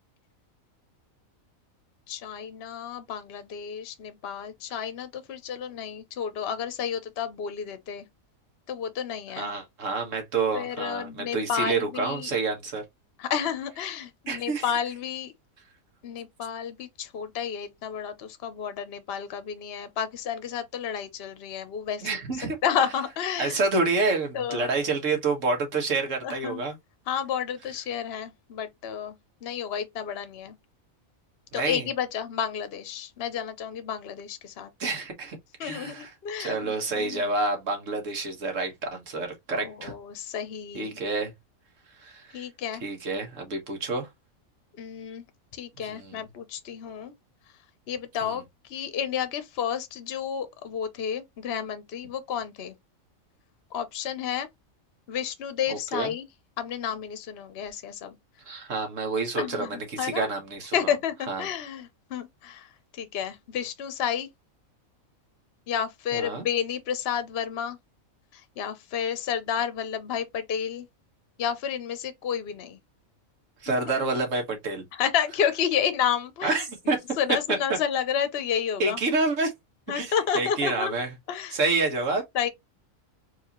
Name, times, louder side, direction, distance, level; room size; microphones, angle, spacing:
voice 1, 2.1-8.1 8.7-9.5 10.5-12.3 13.2-15.3 16.0-22.2 22.6-23.6 24.3-24.8 26.2-26.6 27.1-30.6 31.5-34.7 35.6-37.2 39.5-41.1 42.3-42.9 44.7-45.2 45.5-47.1 47.9-52.7 53.7-54.5 55.1-56.3 56.6-58.2 59.3-60.3 60.7-64.3 65.7-67.8 68.3-70.9 71.4-72.8 73.7-74.0 74.9-76.7 77.2-79.0 79.9-80.9 81.3-81.6 82.3-82.5, left 8 dB, 55° left, 0.9 m, -31 dB
voice 2, 9.4-12.8 14.3-14.6 22.0-22.6 23.4-26.7 31.5-31.8 34.8-35.4 35.6-36.1 36.4-39.9 40.8-41.3 42.0-42.4 42.8-44.1 45.9-46.2 48.2-48.4 55.7-56.1 58.5-60.9 61.3-61.5 66.1-66.4 73.6-74.8 76.4-77.0 78.8-79.5 79.9-81.1 81.5-82.2, right 3 dB, 65° right, 1.9 m, -28 dB
4.7 x 3.1 x 3.0 m
omnidirectional pair, 1.4 m